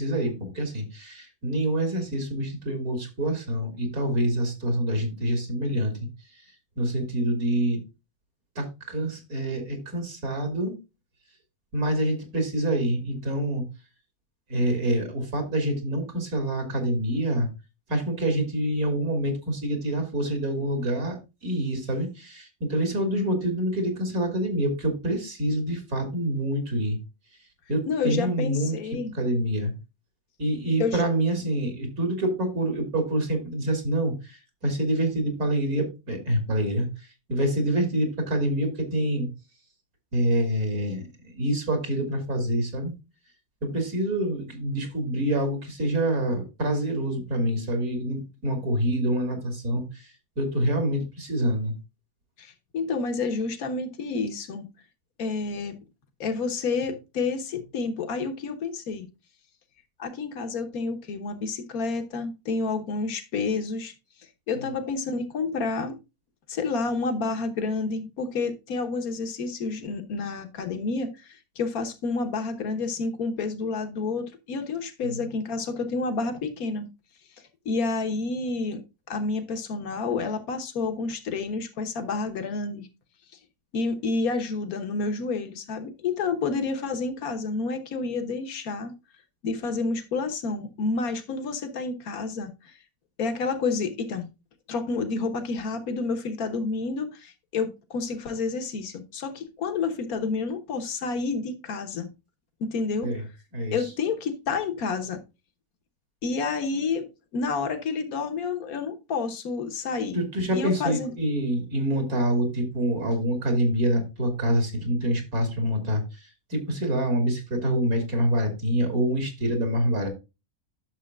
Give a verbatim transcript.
precisa ir, porque assim, nenhum exercício substitui musculação e talvez a situação da gente esteja semelhante no sentido de tá cansa, é, é cansado, mas a gente precisa ir. Então, é, é, o fato da gente não cancelar a academia faz com que a gente em algum momento consiga tirar forças de algum lugar e ir, sabe? Então, esse é um dos motivos de eu não querer cancelar a academia, porque eu preciso de fato muito ir. Eu Não, eu já tenho muito que ir pensei, pra academia. E, e eu, j- para mim, assim, tudo que eu procuro, eu procuro sempre dizer assim, não, vai ser divertido ir pra alegria, é, é, pra alegria, e vai ser divertido ir pra academia porque tem é, isso ou aquilo para fazer, sabe? Eu preciso descobrir algo que seja prazeroso para mim, sabe? Uma corrida, uma natação, eu tô realmente precisando. então, mas é justamente isso. É, é você ter esse tempo. Aí o que eu pensei? Aqui em casa eu tenho o quê? Uma bicicleta, tenho alguns pesos. Eu estava pensando em comprar, sei lá, uma barra grande, porque tem alguns exercícios n- na academia que eu faço com uma barra grande, assim, com um peso do lado do outro. E eu tenho os pesos aqui em casa, só que eu tenho uma barra pequena. E aí a minha personal, ela passou alguns treinos com essa barra grande e, e ajuda no meu joelho, sabe? Então eu poderia fazer em casa. Não é que eu ia deixar de fazer musculação, mas quando você tá em casa, é aquela coisa, de, então, troco de roupa aqui rápido, meu filho tá dormindo, eu consigo fazer exercício. Só que quando meu filho tá dormindo, eu não posso sair de casa, entendeu? É, é Eu isso. tenho que estar em casa. E aí, na hora que ele dorme, eu, eu não posso sair. Tu, tu já E eu pensou em, fazendo. em, em montar algo tipo alguma academia na tua casa, assim, tu não tem um espaço para montar, tipo, sei lá, uma bicicleta ergométrica que é mais baratinha ou uma esteira da mais barata.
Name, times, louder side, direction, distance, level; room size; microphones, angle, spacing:
voice 1, 0.0-5.9 6.8-7.8 8.6-10.7 11.7-13.6 14.5-17.5 17.9-27.0 27.7-28.8 29.1-29.7 30.4-36.9 37.3-39.3 40.1-43.0 43.6-50.1 50.4-51.7 64.5-64.7 75.0-75.2 103.0-103.2 103.5-103.8 110.1-116.0 116.5-120.1, right 1 dB, 70° right, 2.9 m, -26 dB
voice 2, 27.9-29.1 30.8-31.0 52.4-54.7 55.2-55.8 56.2-59.1 60.0-63.9 64.5-66.0 66.5-76.9 77.6-82.9 83.7-88.9 89.4-92.7 93.2-94.3 94.7-102.1 102.6-103.1 103.7-105.2 106.2-107.1 107.3-110.2 110.5-111.1, left 4 dB, 70° left, 1.6 m, -29 dB
11.0 x 6.9 x 2.3 m
omnidirectional pair, 1.6 m